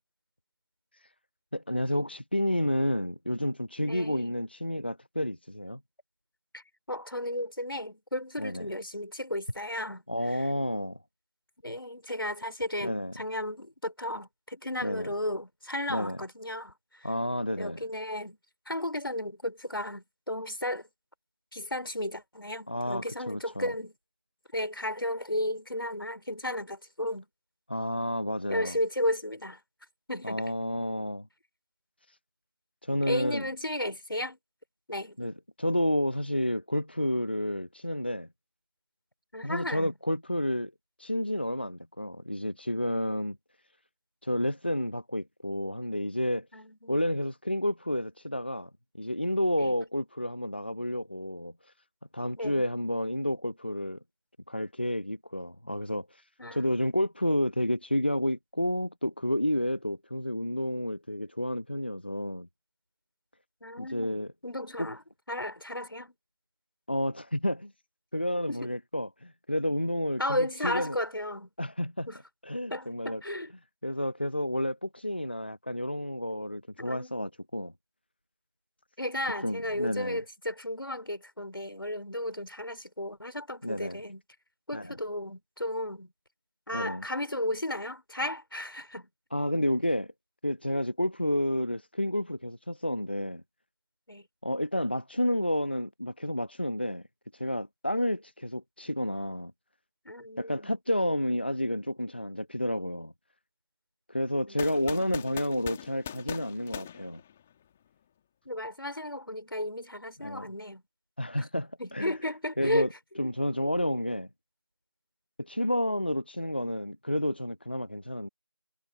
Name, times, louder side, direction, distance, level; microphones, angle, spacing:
voice 1, 1.5-5.8 8.4-8.7 10.1-11.0 12.8-13.1 14.8-15.1 15.9-16.2 17.0-17.8 22.7-23.7 27.7-28.8 30.2-31.3 32.8-33.5 35.2-38.3 39.4-40.7 41.0-43.4 44.2-46.5 46.9-48.7 49.0-51.5 52.1-54.0 54.5-56.2 56.5-62.5 63.8-64.3 64.8-64.9 66.9-67.7 68.1-71.0 71.6-72.1 72.4-73.2 73.8-77.7 79.4-80.2 83.6-84.0 84.7-84.9 86.7-87.0 89.3-90.1 90.4-93.4 94.4-97.0 97.3-99.5 100.4-103.1 104.1-107.2 110.2-110.5 111.2-112.1 112.6-112.9 113.2-114.3 115.4-118.3, left 1 dB, 25° left, 1.0 m, -30 dB
voice 2, 3.9-4.4 6.5-6.6 6.9-10.0 10.3-10.5 11.6-17.1 17.6-18.4 18.7-20.9 21.5-23.9 24.5-27.3 28.5-29.6 30.1-30.4 33.1-34.4 34.9-35.2 39.3-39.9 46.5-47.0 49.6-49.7 52.4-52.6 56.4-56.7 63.6-65.0 65.3-66.1 68.5-68.8 70.2-71.5 72.1-72.2 72.7-73.5 76.8-77.2 79.0-84.2 84.7-86.1 86.7-89.1 94.1-94.3 100.1-100.7 104.5-104.6 104.9-105.0 108.5-110.8 111.8-112.9 113.2-113.3, left 1 dB, 65° left, 3.9 m, -34 dB
sound 1, 104.6-107.8, left 9 dB, 5° left, 1.7 m, -41 dB
figure-of-eight pair, 175°, 13 cm